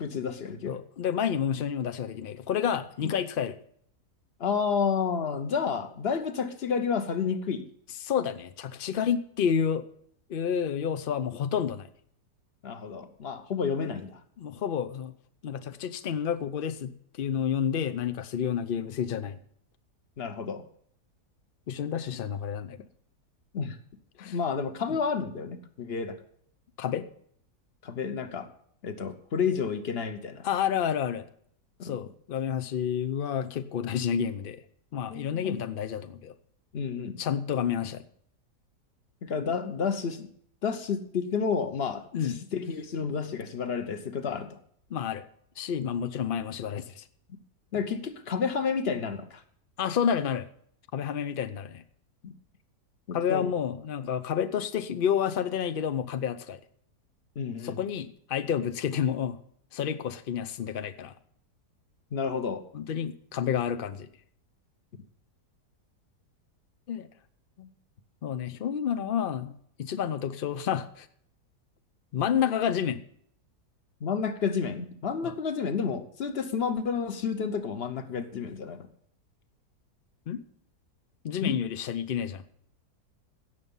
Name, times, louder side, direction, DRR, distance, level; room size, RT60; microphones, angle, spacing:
voice 1, 0.0-0.8 4.4-7.6 12.6-14.2 20.2-20.6 23.5-23.8 24.2-26.2 27.8-28.5 28.8-30.5 31.8-32.0 35.1-35.6 36.7-37.2 39.2-40.3 40.6-44.6 47.7-49.4 52.2-52.3 53.1-53.5 57.4-57.8 62.1-62.6 74.0-78.9 81.4-81.6, left 6 dB, 45° left, 10 dB, 1.0 m, -30 dB
voice 2, 0.7-3.6 8.0-9.9 10.3-11.9 14.4-15.1 15.4-19.4 21.7-22.8 24.2-24.4 24.9-25.0 26.8-27.1 30.4-31.3 31.8-34.6 34.9-36.3 37.2-38.0 42.1-42.4 44.9-45.2 45.6-47.0 49.8-50.5 50.9-51.8 53.1-56.6 57.6-59.4 59.7-61.1 62.7-64.1 66.9-67.1 67.6-67.7 68.2-69.5 69.8-71.1 72.1-73.0 75.2-75.3 80.3-80.4 81.2-82.4, left 8 dB, 85° left, 11 dB, 0.4 m, -29 dB
16.5 x 6.9 x 5.4 m, 0.64 s
omnidirectional pair, 1.8 m